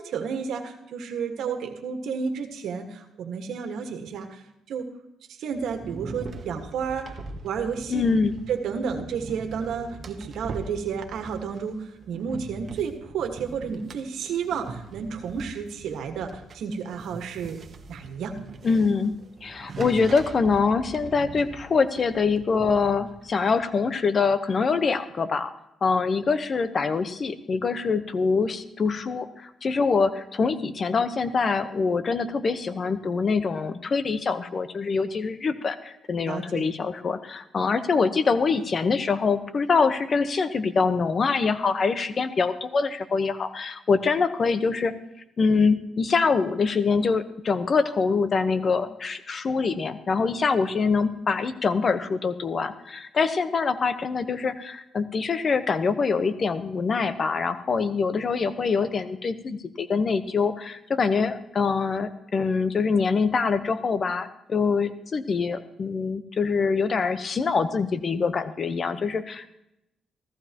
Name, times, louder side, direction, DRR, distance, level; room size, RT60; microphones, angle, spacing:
voice 1, 0.0-4.9 5.3-7.2 7.4-8.0 8.5-17.6 17.9-18.4 36.2-36.7, right 6 dB, 75° right, 5 dB, 1.6 m, -31 dB
sound 1, 5.5-23.7, right 3 dB, 50° right, 1.2 m, -42 dB
voice 2, 7.9-8.3 18.6-25.5 25.8-44.9 45.4-69.5, left 4 dB, 45° left, 11 dB, 1.0 m, -24 dB
15.5 x 14.5 x 3.0 m, 0.85 s
cardioid pair, 90°, 0 cm